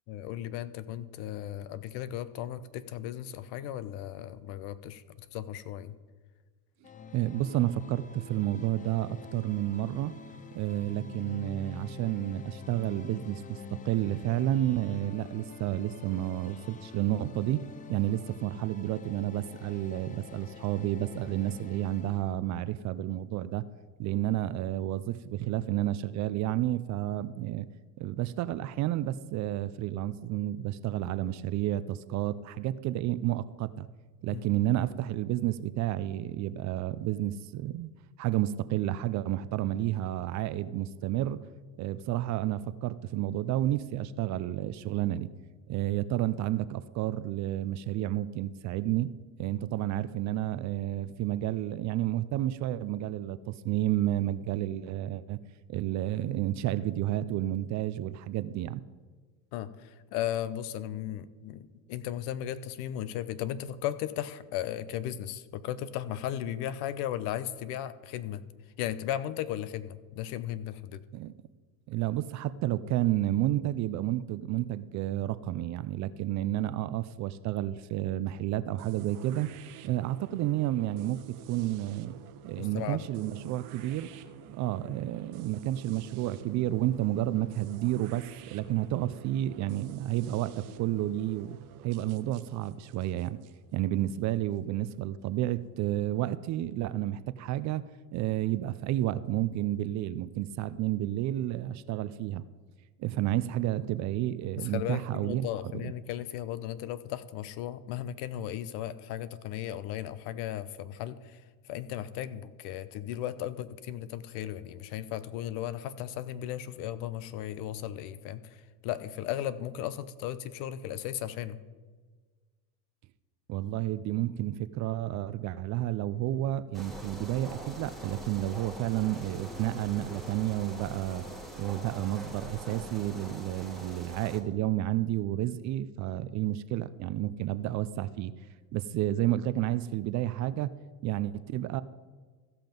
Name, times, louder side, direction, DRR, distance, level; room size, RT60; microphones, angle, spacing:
voice 1, 0.1-5.9 34.3-34.4 59.5-68.4 68.8-71.0 82.6-83.0 84.9-85.0 104.6-121.6, left 11 dB, 60° left, 15 dB, 0.8 m, -36 dB
sound 1, 6.8-22.2, left 5 dB, 20° left, 0.5 m, -47 dB
voice 2, 7.1-10.1 10.5-13.6 13.8-17.6 17.9-23.6 24.0-27.7 28.0-33.9 34.2-37.9 38.2-41.4 41.8-45.3 45.7-49.1 49.4-55.4 55.7-58.8 71.1-71.3 71.9-79.5 79.8-82.1 82.4-84.1 84.4-91.6 91.8-93.4 93.7-102.4 103.0-105.5 105.7-105.9 123.5-131.2 131.6-138.3 138.7-140.7 141.0-141.8, right 14 dB, 40° right, 15 dB, 0.4 m, -31 dB
sound 2, 78.8-94.6, right 9 dB, 65° right, 1.1 m, -50 dB
sound 3, 126.7-134.4, right 1 dB, ahead, 1.6 m, -43 dB
15.5 x 5.8 x 5.2 m, 1.4 s
supercardioid pair, 105°, 45 cm